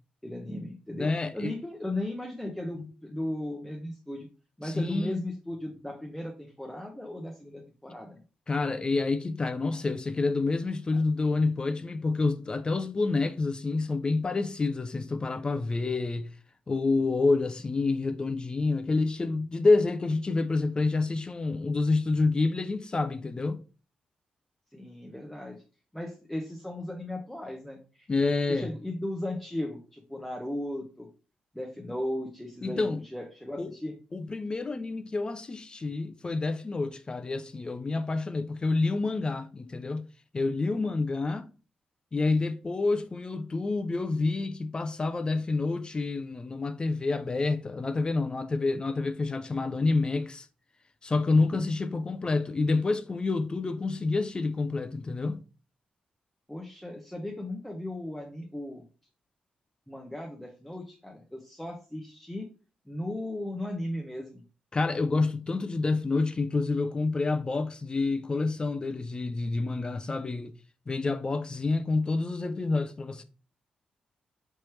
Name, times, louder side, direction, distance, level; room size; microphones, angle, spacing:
voice 1, 0.2-4.3 4.6-8.2 24.7-25.6 25.9-28.1 28.5-31.1 31.5-34.0 56.5-58.8 59.9-62.5 62.9-64.4, left 1 dB, 5° left, 0.8 m, -36 dB
voice 2, 1.0-1.6 2.8-2.9 4.6-5.3 8.5-16.3 16.7-23.6 28.1-28.7 32.6-33.0 33.6-33.7 34.1-40.1 40.3-41.5 42.1-50.5 51.0-55.4 64.7-70.5 70.9-73.2, left 3 dB, 30° left, 0.4 m, -28 dB
4.5 x 3.1 x 3.1 m
cardioid pair, 70°, 3 cm